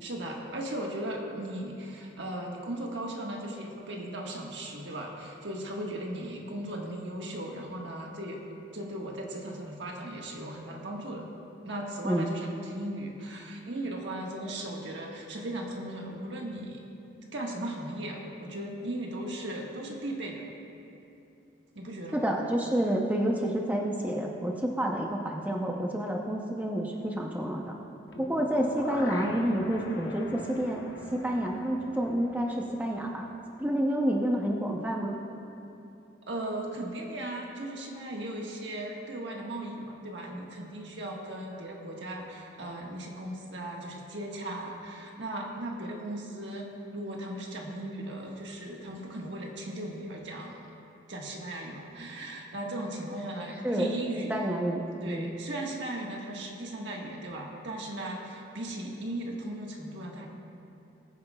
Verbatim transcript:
是的，而且我觉得你，呃，你工作高效呢，就是也会被领导赏识，对吧？就是他会觉得你工作能力优秀，然后呢，这也这对我在职场上的发展也是有很大的帮助的。那此外呢，就嗯，是英语，英语的话真的是我觉得是非常通用的，无论你干什么行业啊，我觉得英语都是都是必备的，你不觉得吗？是的，就是对，尤其是在一些国际化的一个环境或者国际化的公司，英语是非常重要的。不过在西班牙，英语会，我觉得在西边西班牙，他们这种应该是西班牙吧，他们的英语用的很广泛吗？呃，肯定的呀，就是现在也有一些对外的贸易嘛，对吧？你肯定需要跟别的国家，呃，那些公司啊，就是接洽。那那别的公司如果他们是讲英语的，就是他不可能为了签这个名而讲讲西班牙语嘛。那这种情况下呢，你是西班英语，牙语，对，嗯。虽然西班牙语呢它是第三代语言，对吧？但是呢，比起英语的通用程度呢，它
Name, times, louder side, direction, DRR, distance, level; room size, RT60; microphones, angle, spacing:
voice 1, 0.0-8.4 8.7-11.3 11.6-16.8 17.3-20.5 21.7-22.3 36.3-50.6 51.1-54.3 55.0-60.3, right 1 dB, 65° right, -1 dB, 1.5 m, -37 dB
voice 2, 22.1-27.8 28.2-30.8 31.1-33.3 33.6-35.2 53.4-53.9 54.3-55.3, right 1 dB, 10° right, -1 dB, 0.6 m, -29 dB
sound 1, 28.1-34.1 34.4-34.5, left 2 dB, 65° left, 1.1 m, -42 dB
21.0 x 9.7 x 2.3 m, 2.8 s
head